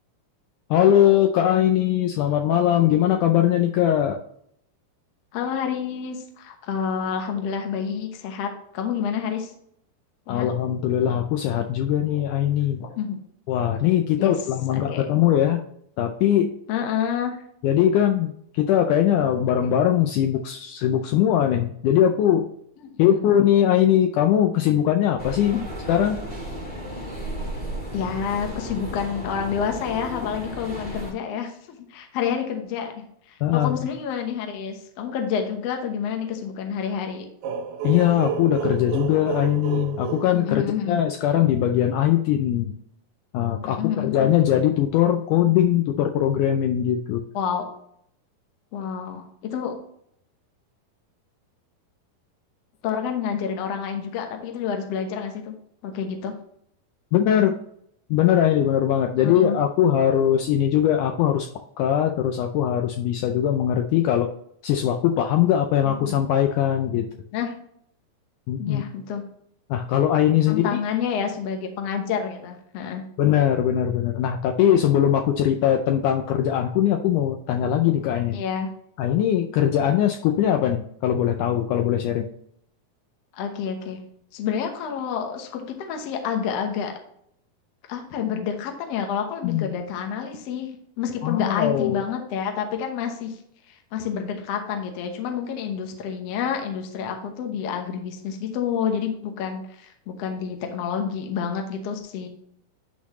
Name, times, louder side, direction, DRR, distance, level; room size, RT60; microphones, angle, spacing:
voice 1, 0.7-4.2 10.3-12.8 13.5-15.6 16.0-16.5 17.6-22.5 23.0-25.6 25.9-26.2 33.4-33.9 37.8-42.7 43.3-47.2 57.1-57.6 58.1-61.5 61.8-64.3 64.6-67.1 68.5-68.8 69.7-70.8 73.2-78.4 79.0-82.3 89.4-89.7 91.2-92.0, left 10 dB, 90° left, 4 dB, 1.8 m, -21 dB
voice 2, 5.3-9.5 10.3-10.5 12.8-13.2 14.2-14.4 14.7-15.1 16.7-17.4 22.8-23.3 25.5-25.6 27.9-37.3 40.3-41.0 43.6-44.3 47.3-47.7 48.7-49.7 52.8-55.5 55.8-56.3 59.2-59.6 65.9-66.2 67.3-67.5 68.6-69.2 70.5-73.0 78.3-78.7 83.3-84.0 84.3-87.0 87.9-93.4 93.7-102.3, left 7 dB, 70° left, 4 dB, 1.5 m, -29 dB
sound 1, 25.2-31.1, equal, 5° left, 0.7 m, -34 dB
sound 2, 37.4-41.1, right 8 dB, 90° right, 2.9 m, -31 dB
11.5 x 4.2 x 3.0 m, 0.70 s
omnidirectional pair, 4.3 m